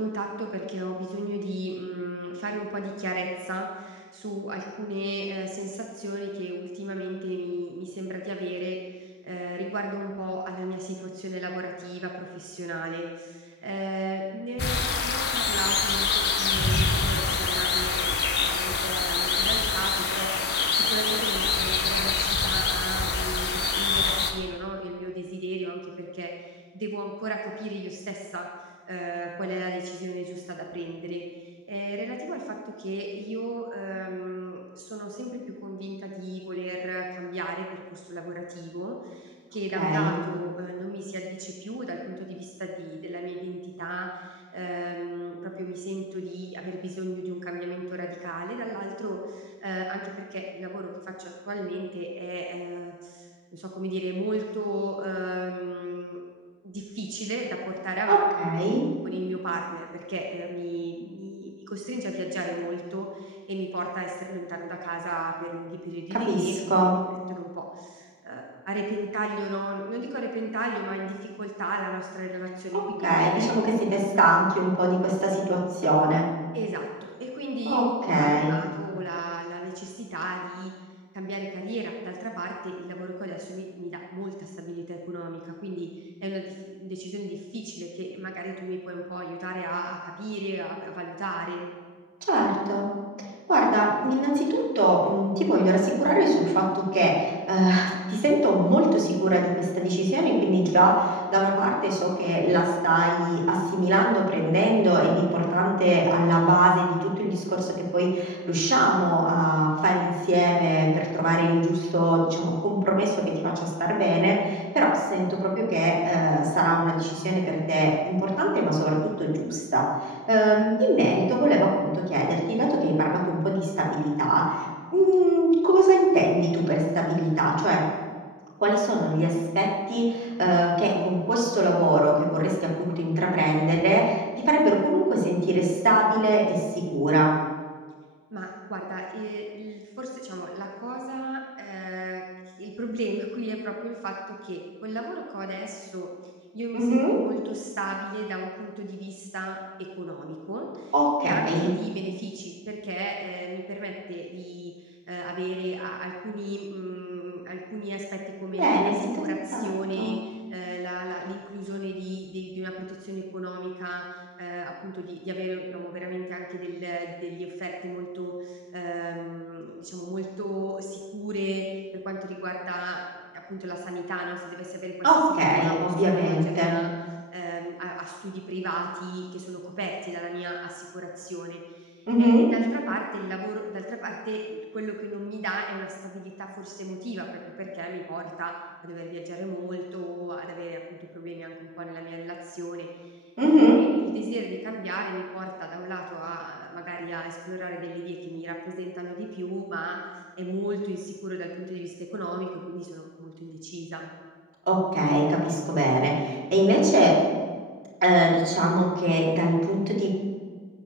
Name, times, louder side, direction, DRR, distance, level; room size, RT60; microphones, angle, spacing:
voice 1, 0.0-50.9 51.2-56.2 56.6-58.2 59.0-66.6 67.3-73.6 76.5-80.7 81.1-91.7 138.3-142.2 142.6-146.1 146.5-158.9 159.2-173.0 173.5-175.1 175.5-175.7 176.0-176.9 177.3-188.5 188.8-193.2 193.4-204.1, right 1 dB, 85° right, 1 dB, 1.5 m, -34 dB
sound 1, 14.6-24.3, left 5 dB, 55° left, 1.4 m, -25 dB
voice 2, 39.8-40.1 58.1-58.8 66.1-66.4 66.7-67.0 72.7-73.6 73.9-76.2 77.7-78.5 92.3-92.9 93.5-107.7 107.9-124.7 124.9-127.8 128.6-134.2 134.5-136.6 136.9-137.3 146.7-147.2 150.9-151.7 158.6-159.2 159.5-159.7 160.0-160.1 175.0-176.7 182.1-182.5 193.4-193.8 204.7-207.1 208.0-210.1, right 1 dB, 45° right, -4 dB, 3.9 m, -22 dB
18.0 x 6.6 x 8.7 m, 1.5 s
head